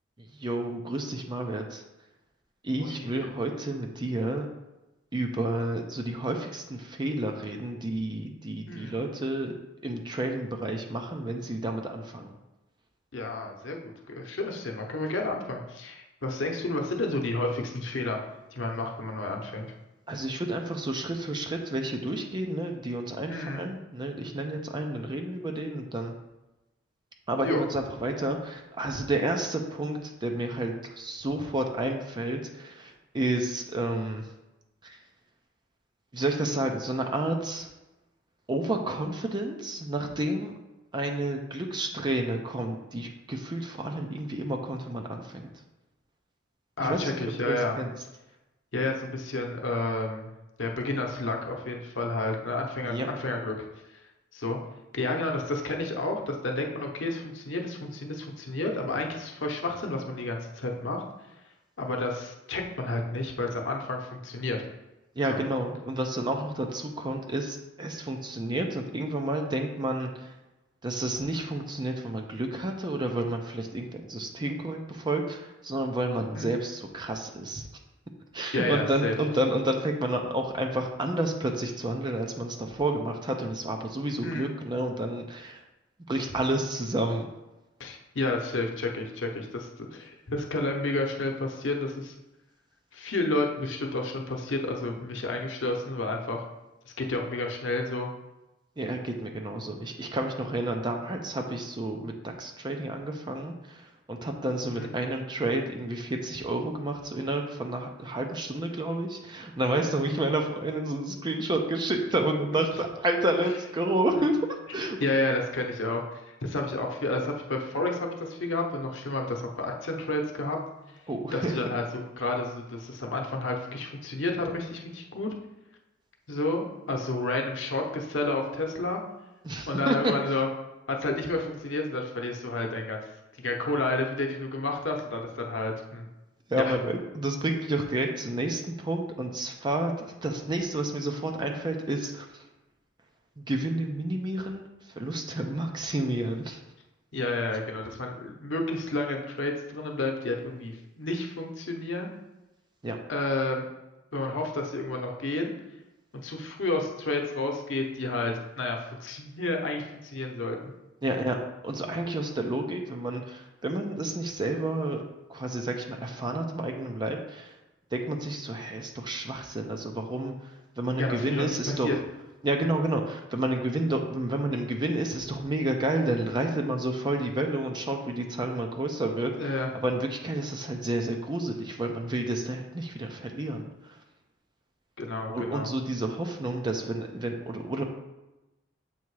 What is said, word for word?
Jo, grüß dich, Marwert. Ich will heute mit dir über so die häufigsten Fehler reden, die die, die Mhm. Leute im Trading-Bereich machen, wenn sie damit anfangen. Ja, sehr gut. Äh, Schönes Thema. Können wir gerne anfangen. Was denkst du, was sind denn so die häufigsten Fehler, die man macht, wenn man neu anfängt? Also ich würde einfach so Schritt für Schritt welche durchgehen, ne, die uns Mhm. einfallen. Ne? Ich nenne jetzt einen, dann reden wir über den und dann arbeiten wir Jo. uns einfach weiter. Also der erste Punkt, der mir halt sofort einfällt, ist, ähm, wie soll ich das sagen, so eine Art Overconfidence, nachdem eine Glückssträhne kommt, die gefühlt vor allem irgendwie immer kommt, wenn man anfängt. Ich Ah, weiß check nicht, ob ich. du Ja, das ja. kennst. Ja, ja, so ein bisschen ähm, der Beginners Luck auf jeden Fall halt, ne? Anfänger, Ja, Anfängerglück. So. Ja, genau, das, das kenne ich auch. Dass, dann denkt man, okay, es funktioniert, es funktioniert, es funktioniert, aber eigentlich ist es voll Schwachsinn, was man die ganze Zeit macht. Aber das checkt man halt nicht, weil es am Anfang funktioniert. ja, So. genau. Und was dann auch noch dazu kommt, ist, es funktioniert und irgendwann mal denkt man, dass es nicht funktioniert, weil man Glück hatte oder weil man vielleicht irgendein System korrekt befolgt, sondern weil man Mhm. selbst so krass ist. Ja, ja, Und dann, safe. und dann, und dann fängt man dann auch einfach anders plötzlich zu handeln, als man es davor gemacht hat. Und es war aber sowieso Mhm. Glück, ne? Und dann bricht alles zusammen. Ja, safe, check ich, check ich. Das, das kann einem mega schnell passieren. Das ist vielen Leuten bestimmt auch schon passiert, also mich eingeschlossen, weil einfach, das geht ja auch mega schnell so. Ja, geht mir genauso. Ich, ich kann mich noch erinnern, damals habe ich so mit DAX-Trading angefangen und habe dann so mit Mhm. einem Trade irgendwie vierzig Euro gemacht, so innerhalb von einer ha- halben Stunde, glaube ich. Und dann weißt du, wie ich meiner Freundin so einen Screenshot geschickt habe und dann dachte, Alter, let's go. Ja, ja, das kenne ich auch. Das habe ich auch viel, das habe ich bei Forex habe ich das viel gehabt und noch schlimmer habe ich das auch bei Aktientrades gehabt, Oh, dass du dann halt so gerade so, dass es am Anfang halt wirklich funktioniert hat, richtig, richtig gut. So, also random Short Geseller auf Tesla. Und dann irgendwann so, hat es halt nicht mehr funktioniert und dann verlierst du halt dein ganz, die Kohle alle wieder, die du gemacht hast und dann ist dann halt, hm, ja, ja. Mann, ey. Das bringt mich auch direkt zum nächsten Punkt. Und zwar, das, das nächste, was mir sofort einfällt, ist Gewinne minimieren, Verluste maximieren. Ja, ja, ja, genau, dass man möglichst lange in Trades drinnen bleibt, die halt irgendwie nicht funktionieren, Ja. ähm, wenn man hofft, dass sie irgendwann noch gehen und zu früh aus Trades rausgeht, die halt, naja, funktionieren, eigentlich funktionieren sollten. Ja, ja. Und so eigentlich aus der Logik, wenn man, wenn man das nicht selber quasi, sag ich mal, erfahren hat am eigenen Leib, denkt man sich so, hä, ist doch Schwachsinn. Also warum, wenn man im Ja, das ist Gewinn mir noch ist, nie ist doch, passiert. ja genau, genau. Wenn man im Gewinn, do- wenn, wenn man im Gewinn ist, ist doch mega geil, dann reitet man so voll die Welle und schaut, wie die Zahl immer größer wird. Äh, Aber in Wirklichkeit ist das halt sehr, sehr gruselig, weil man will das halt nicht wieder verlieren. genau, Und, und genau. so diese Hoffnung, dass wenn, wenn, oder, oder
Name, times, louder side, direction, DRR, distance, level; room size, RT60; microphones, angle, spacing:
voice 1, 0.2-1.8 2.6-4.5 5.1-9.5 9.8-12.4 20.1-26.2 27.3-34.3 34.8-35.0 36.1-37.7 38.5-40.5 40.9-45.5 46.8-47.2 47.5-47.9 52.8-53.1 65.1-70.3 70.8-77.7 78.3-85.6 86.1-87.3 98.8-115.0 121.1-121.6 129.4-130.1 136.5-142.4 143.4-146.6 152.8-153.0 161.0-161.4 161.6-165.0 165.3-167.6 167.9-172.0 172.4-184.0 185.3-187.8, right 1 dB, 25° right, 4 dB, 0.6 m, -30 dB
voice 2, 2.8-3.3 8.7-9.0 13.1-18.2 18.5-19.7 23.3-23.7 27.4-27.6 46.8-47.8 48.7-50.3 50.6-53.7 54.3-54.6 54.9-61.0 61.8-64.6 65.3-65.4 76.3-76.5 78.5-79.1 84.2-84.5 87.8-92.2 92.9-96.4 97.0-98.1 104.7-104.9 112.5-112.7 114.2-114.3 115.0-120.6 121.3-125.3 126.3-129.0 129.7-130.5 130.9-133.0 133.4-136.1 136.6-136.7 147.1-152.1 153.1-153.7 154.1-155.5 156.1-160.7 171.0-172.0 179.4-179.7 185.0-185.7, left 2 dB, 85° left, 2 dB, 0.8 m, -31 dB
7.1 x 2.8 x 4.7 m, 1.0 s
head